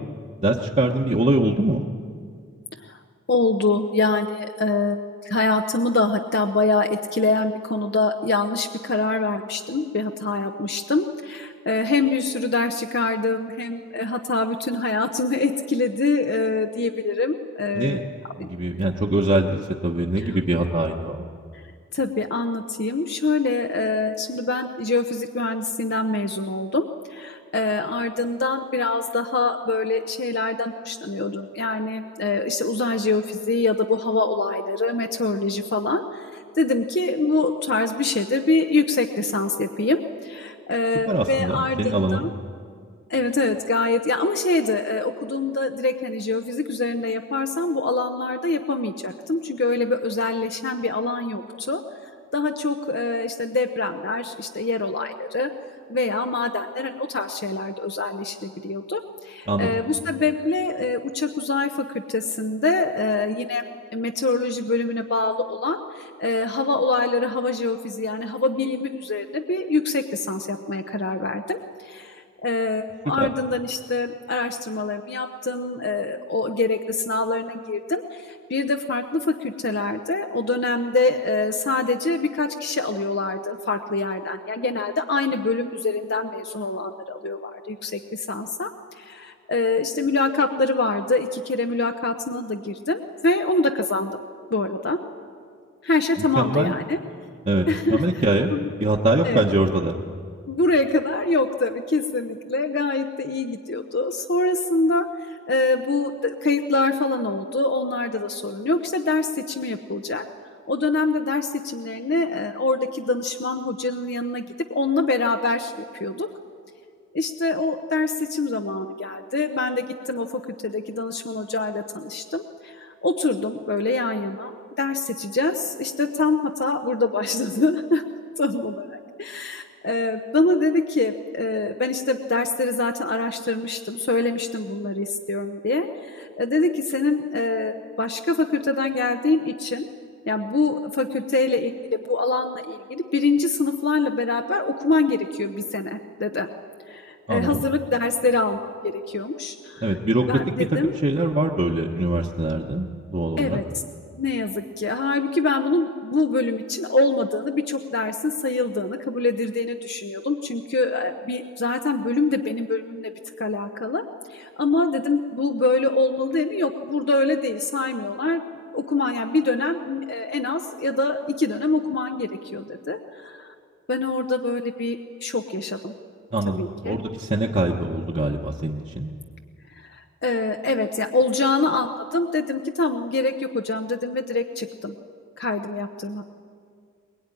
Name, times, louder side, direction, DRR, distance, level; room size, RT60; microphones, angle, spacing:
voice 1, 0.4-1.8 17.7-18.0 18.4-21.3 41.1-42.3 59.5-59.7 73.2-73.3 96.2-96.7 97.5-98.5 98.8-100.0 147.3-147.6 149.8-150.3 150.6-153.6 176.3-179.1, right 1 dB, 35° right, -1 dB, 1.1 m, -23 dB
voice 2, 3.3-18.0 18.4-18.5 20.2-20.3 21.5-21.6 21.9-36.3 36.6-42.3 43.1-51.8 52.3-55.5 55.9-61.7 62.1-63.6 63.9-72.2 72.4-88.7 89.0-94.2 94.5-95.0 95.8-97.0 97.7-98.0 98.5-98.7 99.2-99.4 100.5-105.1 105.5-110.2 110.7-114.4 114.7-115.7 116.0-116.3 117.1-120.3 120.6-124.5 124.8-128.0 128.4-139.9 140.3-146.5 146.9-148.7 149.1-149.9 150.3-150.9 153.4-153.6 154.2-163.1 163.4-164.0 164.3-168.4 168.7-173.5 173.9-175.9 176.6-177.0 180.2-184.9 185.4-186.2, left 3 dB, 55° left, 6 dB, 0.9 m, -24 dB
22.0 x 21.5 x 9.9 m, 2.1 s
head